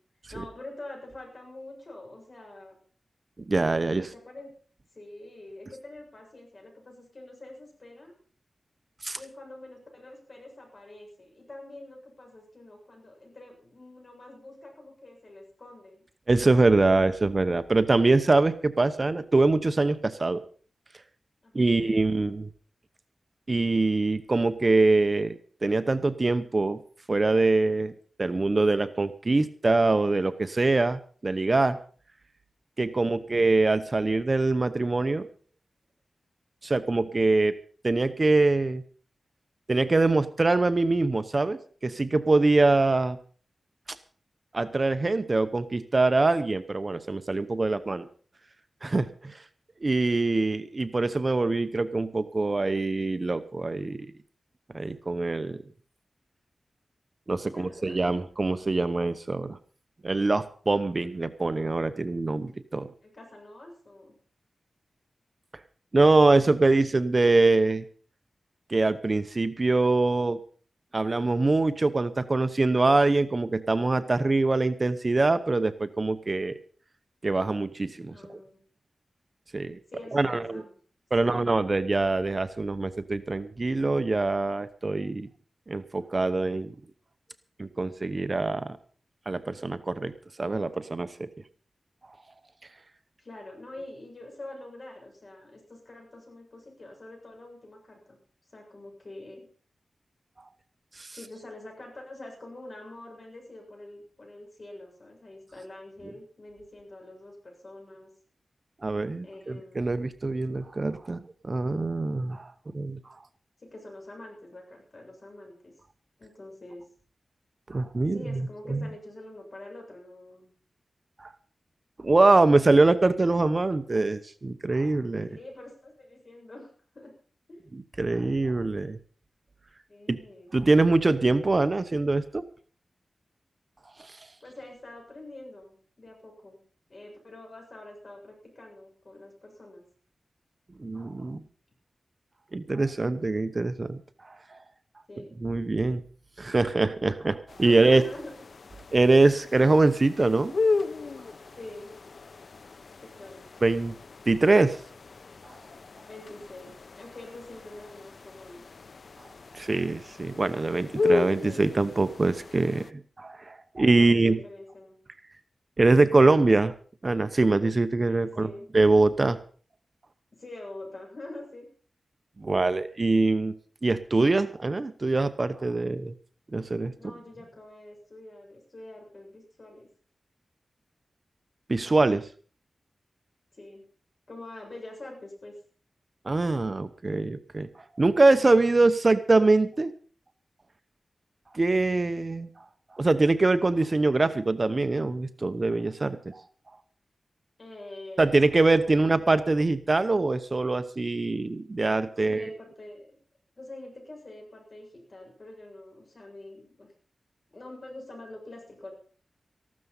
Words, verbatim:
Sí. No, pero todavía te falta mucho, o sea, Ya, ya, ya. tienes que aparentar. Sí, hay que tener paciencia. Lo que pasa es que uno se desespera y cuando menos te lo esperes aparece. Y también lo que pasa es que uno cuando entre uno más busca como que se le esconde. Eso es verdad, eso es verdad. Pero también sabes qué pasa, Ana. Tuve muchos años casado Ajá. y, y como que tenía tanto tiempo fuera de, del mundo de la conquista o de lo que sea, de ligar, que como que al salir del matrimonio, o sea, como que tenía que, tenía que demostrarme a mí mismo, ¿sabes? Que sí que podía atraer gente o conquistar a alguien, pero bueno, se me salió un poco de las manos. Y, y por eso me volví, creo que un poco ahí loco, ahí, ahí con el, no sé cómo se llama, cómo se llama eso ahora. El love bombing le ponen ahora, tiene un nombre y todo. ¿El Casanovas o No, eso que dicen de que al principio hablamos mucho, cuando estás conociendo a alguien, como que estamos hasta arriba la intensidad, pero después como que, que baja muchísimo, ¿sabes? no? Sí, Sí, pero eso bueno, pasa. pero no, no, de- ya desde hace unos meses estoy tranquilo, ya estoy enfocado en, en conseguir a, a la persona correcta, ¿sabes? La persona seria. Claro, no, y, y yo, se va a lograr, o sea, estas cartas son muy positivas, sobre todo la última carta. O sea, como que si te sale esa carta, o sea, es como un amor bendecido por el, por el cielo, ¿sabes? Ahí está el ángel bendiciendo a las dos personas. A ver, creo que no he em, visto bien la carta. Ah, vale. Sí, que son los amantes, la carta de los amantes. Entonces, Pues mira. sí, es como que están hechos el uno para el otro, ¿no? Wow, me salió la carta de los amantes. Increíble, Sí, por eso te estoy diciendo. increíble. ¿Y Sí. tú tienes mucho tiempo, Ana, haciendo esto? Pues he estado aprendiendo de a poco, eh, pero hasta ahora he estado practicando con las personas. Mm, qué interesante, qué interesante. Sí. Muy bien. Y eres, eres, eres jovencita, ¿no? Sí, sí, claro. Veintitrés. Veintiséis. Aunque pues siempre me ven más joven. Sí, sí. Bueno, de veintitrés a veintiséis tampoco es que... No, mucha ¿Y diferencia, ¿no? eres de Colombia, Ana? Sí, me has dicho que eres de, Col- Sí, de Bogotá. sí, de Bogotá. Sí. Vale. ¿Y, y estudias, Ana? ¿Estudias aparte de, de hacer esto? No, yo ya acabé de estudiar, estudiar artes visuales. Visuales. Sí, como a bellas artes, pues. Ah, ok, ok. Nunca he sabido exactamente qué... O sea, tiene que ver con diseño gráfico también, ¿eh? Esto de Bellas Artes. O sea, Eh, tiene que ver, ¿tiene una parte digital o es solo así de sí, hay arte? parte, pues hay gente que hace parte digital, pero yo no, o sea, a mí, pues, no me gusta más lo plástico.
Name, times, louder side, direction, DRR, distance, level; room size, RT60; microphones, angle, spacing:
voice 1, 0.3-2.8 3.7-4.5 4.9-8.1 9.2-16.0 21.4-21.8 33.0-33.2 57.5-58.2 63.0-64.2 78.1-78.6 79.9-80.7 81.2-81.5 93.2-98.2 98.5-99.5 101.1-108.1 109.2-109.9 113.6-115.7 116.2-116.9 118.1-120.5 125.3-126.7 126.9-127.1 127.5-127.6 129.9-130.5 134.4-136.6 136.9-139.8 145.1-145.3 147.6-148.3 151.6-151.9 153.0-153.5 156.0-158.6 163.8-165.0 167.8-168.7 170.3-171.7 177.0-179.9 183.5-183.9 184.3-185.6 197.6-198.4 202.2-203.2 203.6-206.9 207.5-208.9, left 2 dB, 40° left, 1 dB, 7.6 m, -45 dB
voice 2, 3.5-4.1 9.0-9.2 16.3-20.4 21.5-22.5 23.5-26.8 27.1-27.9 28.2-31.8 32.8-35.3 36.6-37.5 37.8-38.8 39.7-43.2 44.5-48.1 48.8-49.4 49.8-54.1 54.7-55.6 57.3-59.6 60.0-62.9 65.9-67.8 68.7-70.4 70.9-76.6 77.2-78.4 79.5-79.8 80.1-80.6 81.1-85.3 85.7-86.7 87.6-88.8 89.3-90.1 90.4-91.3 101.0-101.1 108.8-113.0 117.7-118.4 118.7-118.9 121.2-121.3 122.0-125.3 128.0-129.0 130.1-130.2 130.5-132.4 134.0-134.2 140.8-141.4 142.5-144.0 144.3-144.6 145.4-146.0 146.4-148.0 148.9-150.5 153.6-153.9 154.3-154.8 159.5-164.4 165.8-166.7 167.0-168.5 168.7-169.4 172.4-173.5 173.8-176.1 176.5-176.9 181.7-182.3 186.2-187.7 188.0-189.9 191.5-192.5 192.9-196.4 198.2-202.5, right 3 dB, 35° right, 12 dB, 0.8 m, -24 dB
sound 1, 147.5-162.9, left 4 dB, 65° left, 0.7 m, -34 dB
15.0 x 12.5 x 5.5 m, 0.43 s
wide cardioid pair, 95°, 0 cm